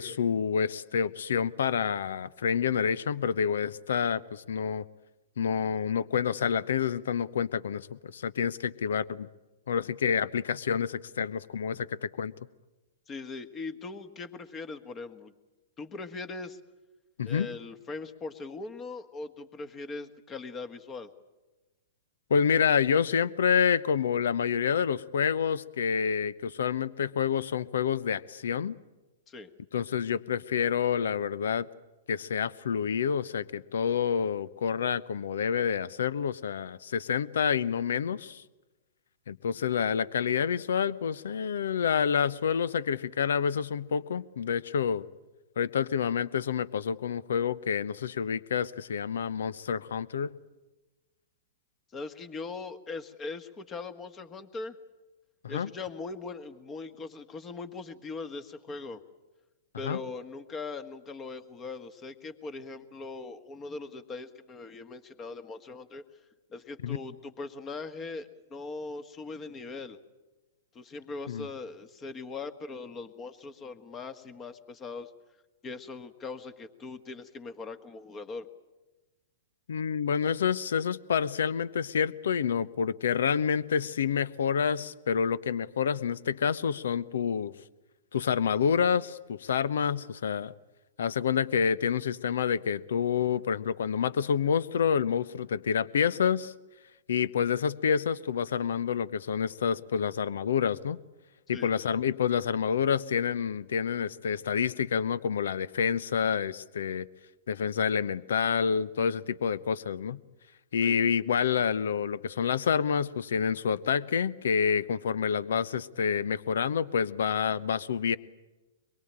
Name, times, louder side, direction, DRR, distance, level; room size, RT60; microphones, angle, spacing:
voice 1, 0.0-4.8 5.4-9.3 9.7-12.3 17.2-17.5 22.3-28.8 29.7-31.7 32.1-38.4 39.3-45.1 45.6-50.3 55.4-55.7 59.8-60.0 66.8-67.0 71.3-71.5 79.7-87.5 88.1-90.5 91.0-96.5 97.1-101.0 101.5-107.1 107.5-110.2 110.7-118.2, left 7 dB, 70° left, 19 dB, 0.9 m, -28 dB
voice 2, 13.1-15.3 15.8-16.6 17.2-21.1 29.3-29.5 51.9-54.8 55.5-59.0 59.8-66.0 66.5-70.0 70.7-75.1 75.6-78.5 101.5-101.9 110.8-111.0, left 3 dB, 25° left, 10 dB, 1.6 m, -40 dB
24.0 x 22.5 x 8.8 m, 1.1 s
figure-of-eight pair, 110°, 0 cm